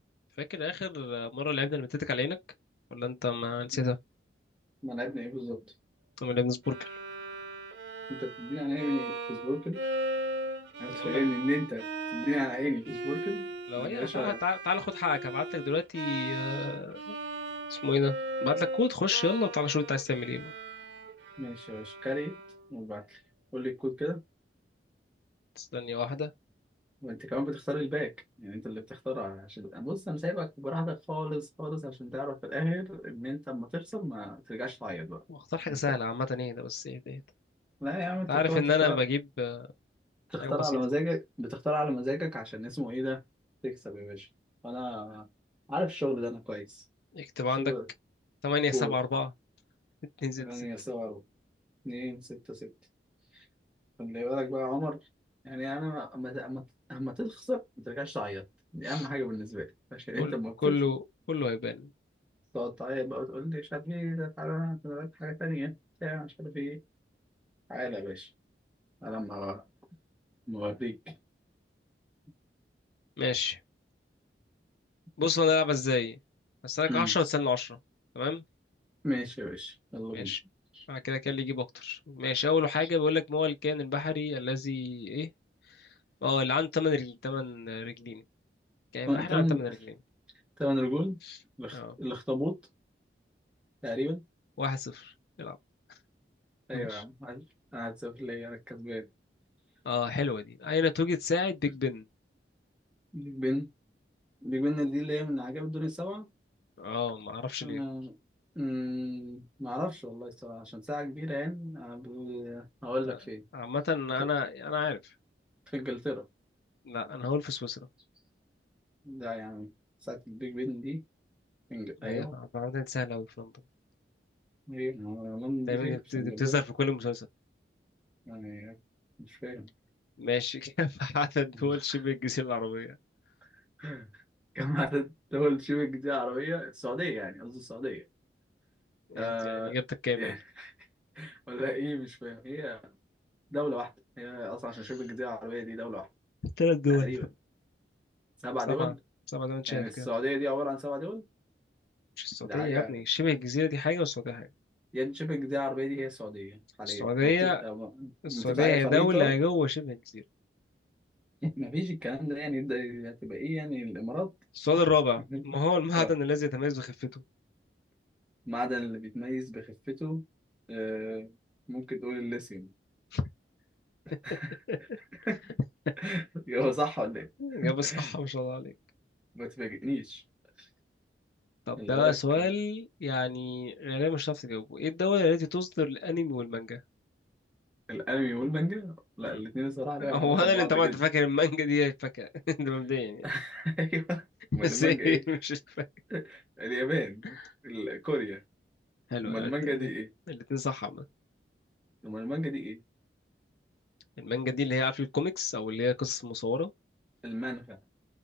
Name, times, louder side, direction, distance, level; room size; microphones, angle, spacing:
voice 1, 0.5-2.4 2.9-4.0 6.2-6.9 10.9-11.2 13.7-17.2 17.7-18.1 18.4-20.5 25.6-26.3 35.3-37.2 38.3-39.7 40.4-40.7 47.1-47.7 48.4-49.3 50.2-50.7 58.8-59.1 60.2-60.3 60.6-61.9 73.2-73.6 75.2-76.2 76.6-77.8 78.2-78.4 80.1-80.4 80.9-85.3 86.2-88.2 88.9-89.7 91.7-91.9 94.6-95.1 95.4-95.6 96.7-97.0 99.9-102.0 106.8-107.8 113.1-113.2 113.5-115.0 116.9-117.8 122.0-123.5 125.7-127.3 130.2-133.0 139.1-140.3 146.6-147.2 148.7-148.9 149.3-150.1 152.2-154.5 156.9-157.6 158.2-160.2 164.6-167.2 173.1-173.2 174.7-174.8 177.4-178.7 181.7-186.8 189.2-189.4 190.0-193.2 194.6-195.6 199.1-199.9 200.3-201.0 204.2-206.7, left 5 dB, 60° left, 0.4 m, -29 dB
voice 2, 4.8-5.6 8.1-9.8 10.8-14.4 21.4-22.4 22.7-23.2 23.5-24.2 27.0-35.2 35.7-36.0 37.8-39.0 40.3-43.2 43.6-44.3 44.6-45.3 45.7-46.8 47.5-47.9 48.7-49.0 50.4-51.2 51.8-52.7 53.3-53.4 54.0-55.0 55.4-56.6 56.9-58.4 58.7-61.0 62.5-65.7 66.0-66.8 67.7-68.3 69.0-69.6 70.5-71.1 76.9-77.1 79.0-80.3 80.7-80.9 82.8-82.9 89.1-89.8 90.6-91.2 91.6-92.6 93.8-94.2 96.7-97.4 97.7-99.1 101.6-101.8 103.1-103.7 104.4-106.3 107.6-108.2 108.5-113.4 114.2-114.3 115.7-116.3 119.0-119.7 120.0-121.0 121.7-122.3 124.7-126.6 128.3-128.8 129.3-129.7 131.5-132.0 133.8-134.1 134.5-138.0 139.1-139.8 140.2-140.7 141.2-142.9 143.5-146.1 146.9-147.3 148.4-149.0 149.7-151.3 152.4-153.0 154.9-159.4 161.4-164.3 164.7-164.8 165.3-165.4 165.9-166.1 168.5-170.2 170.7-171.3 171.7-172.7 174.1-174.9 175.3-175.5 176.0-178.1 179.3-180.2 180.6-180.7 181.8-182.5 187.9-191.0 192.7-192.8 193.2-194.3 194.5-195.3 196.1-197.4 197.6-198.4 199.2-200.1 202.0-202.8 207.2-207.8, left 1 dB, 5° right, 0.9 m, -34 dB
Bowed string instrument, 6.6-22.7, right 2 dB, 85° right, 0.7 m, -38 dB
3.7 x 2.1 x 2.3 m
head